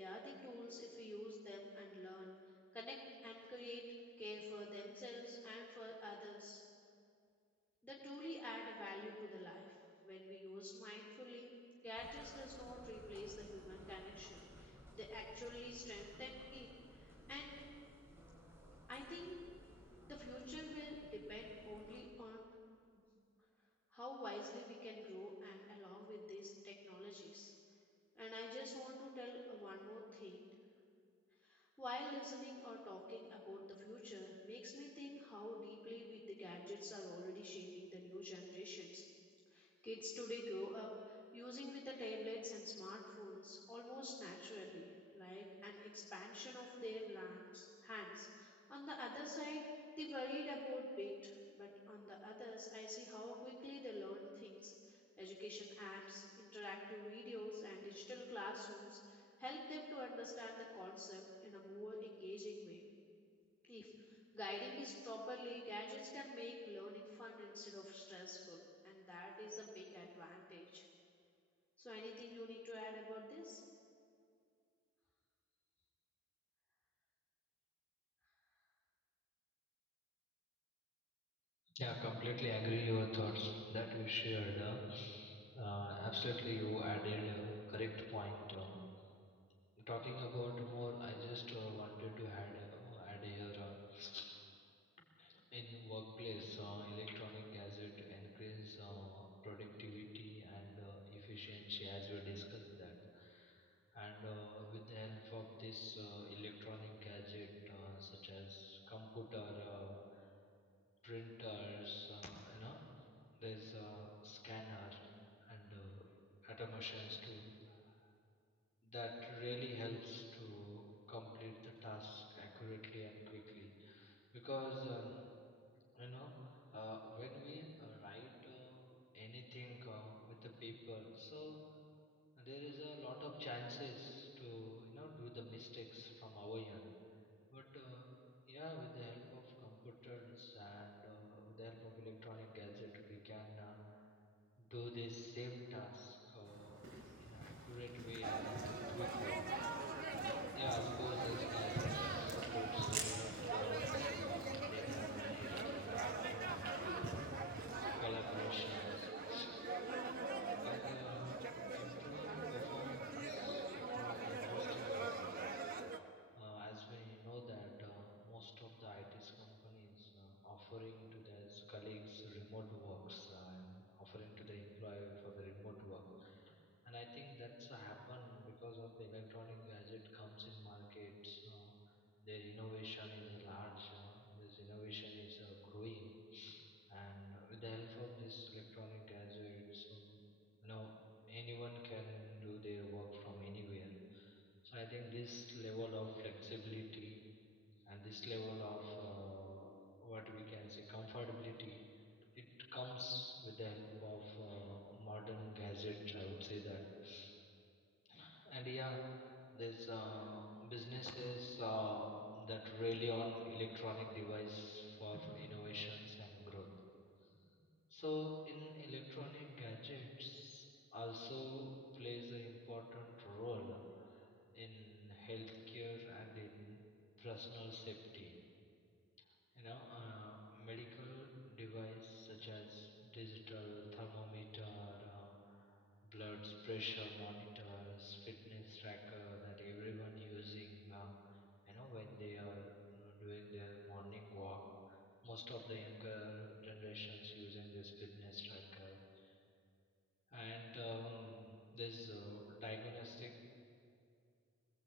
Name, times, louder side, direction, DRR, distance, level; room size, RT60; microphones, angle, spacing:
voice 1, 0.0-3.8 4.2-6.6 7.8-11.5 11.8-17.6 18.9-19.4 20.1-22.5 23.9-27.5 28.1-30.5 31.4-39.0 39.5-49.6 50.0-62.8 63.7-70.9 71.8-73.6, left 1 dB, 10° left, -5 dB, 2.8 m, -50 dB
sound 1, 12.0-22.0, equal, 10° right, 5.1 m, -60 dB
voice 2, 81.7-88.8 89.8-94.4 95.2-110.3 111.0-113.1 113.4-116.2 116.4-118.1 118.8-125.3 125.9-128.8 129.1-131.6 132.4-136.9 137.1-137.2 137.5-138.0 138.5-144.1 144.6-146.8 147.2-150.0 150.5-157.5 158.0-159.5 160.3-161.4 161.7-165.5 166.1-176.6 176.8-181.7 182.2-190.2 190.6-190.9 191.3-197.2 197.8-201.8 202.2-202.4 202.7-207.3 208.1-216.8 217.2-217.4 217.9-226.8 227.2-228.4 229.5-241.4 241.7-244.6 244.9-245.0 245.2-249.4 250.3-253.5, left 1 dB, 35° left, -1 dB, 4.1 m, -49 dB
sound 2, 146.4-157.9, right 1 dB, 65° right, 6.1 m, -49 dB
sound 3, 148.2-166.0, right 3 dB, 45° right, 1.2 m, -43 dB
25.5 x 19.5 x 8.6 m, 2.3 s
head